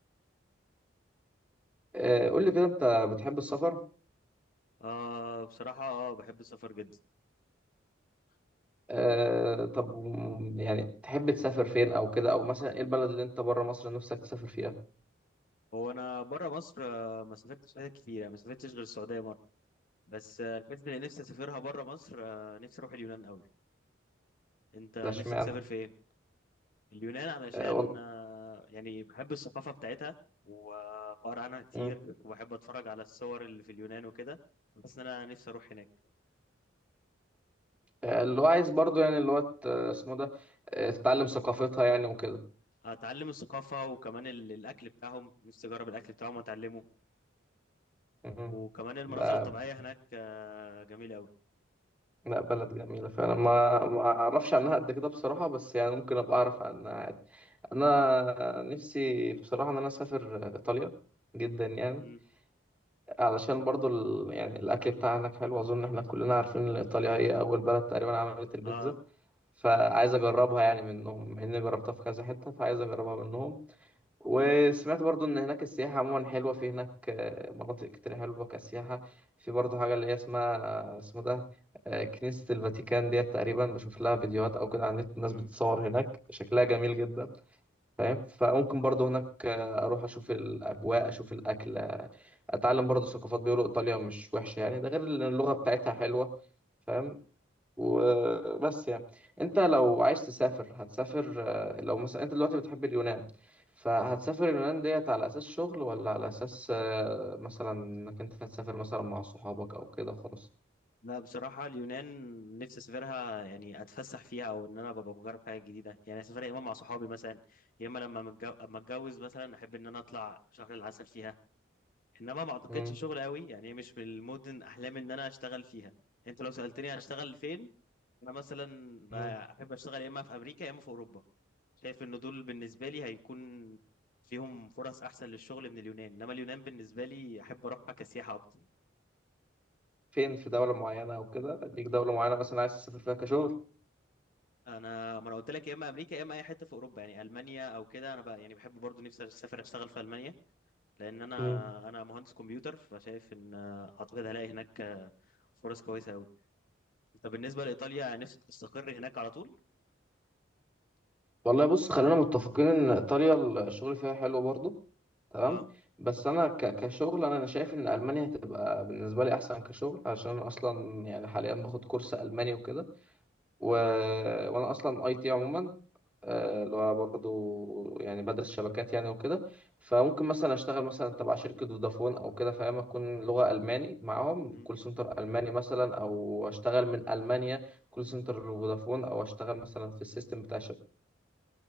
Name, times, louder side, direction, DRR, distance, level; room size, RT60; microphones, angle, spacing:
voice 1, 1.9-3.8 8.9-14.7 25.0-25.5 27.5-27.9 31.7-31.9 38.0-40.3 40.7-42.4 48.2-48.5 49.1-49.5 52.2-57.4 57.7-60.9 61.3-62.0 63.2-68.9 69.6-73.6 74.2-79.0 79.5-81.4 81.9-86.1 86.5-87.3 88.0-92.1 92.5-96.3 96.9-97.2 97.8-99.0 99.4-103.2 103.8-110.2 122.7-122.9 129.1-129.3 140.1-143.5 151.4-151.6 161.4-164.7 165.3-165.6 166.0-172.8 173.6-175.7 176.2-179.4 179.9-187.6 188.0-190.7, equal, 5° right, 5 dB, 1.7 m, -30 dB
voice 2, 4.8-6.9 15.7-19.3 20.1-23.4 24.7-25.9 26.9-30.1 30.5-34.4 34.8-35.9 42.8-46.8 48.5-51.3 62.0-62.2 68.6-68.9 74.3-74.6 85.2-85.5 95.6-95.7 111.0-121.3 122.1-125.9 126.2-127.7 128.2-131.2 131.8-133.8 134.3-138.4 144.7-150.3 151.0-155.1 155.6-156.3 157.2-159.5 165.5-165.6 173.7-173.9 184.5-184.7, left 3 dB, 45° left, 8 dB, 0.8 m, -42 dB
20.0 x 19.5 x 2.5 m, 0.38 s
head